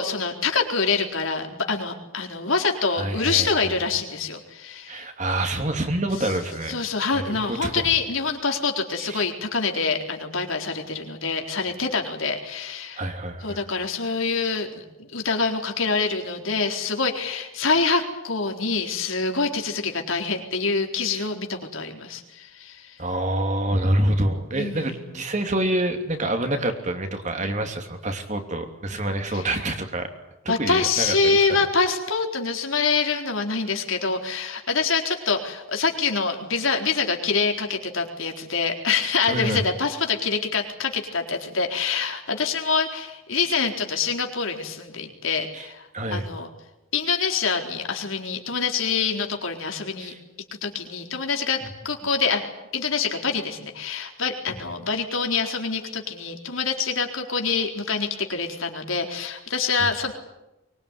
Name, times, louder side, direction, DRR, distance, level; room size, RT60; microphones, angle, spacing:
voice 1, 0.0-5.1 6.2-6.3 6.7-13.0 13.4-23.0 24.5-25.1 29.3-29.4 30.5-46.5 46.9-50.1 50.6-52.4 52.7-60.1, left 4 dB, 80° left, 3 dB, 4.1 m, -25 dB
voice 2, 2.9-3.7 4.9-6.7 7.1-7.9 9.0-9.3 13.0-13.6 21.1-21.2 23.0-30.1 30.4-31.4 39.3-39.6 45.5-45.7 45.9-46.3 50.0-50.2, right 1 dB, 35° right, 5 dB, 2.9 m, -27 dB
24.0 x 22.0 x 10.0 m, 0.92 s
head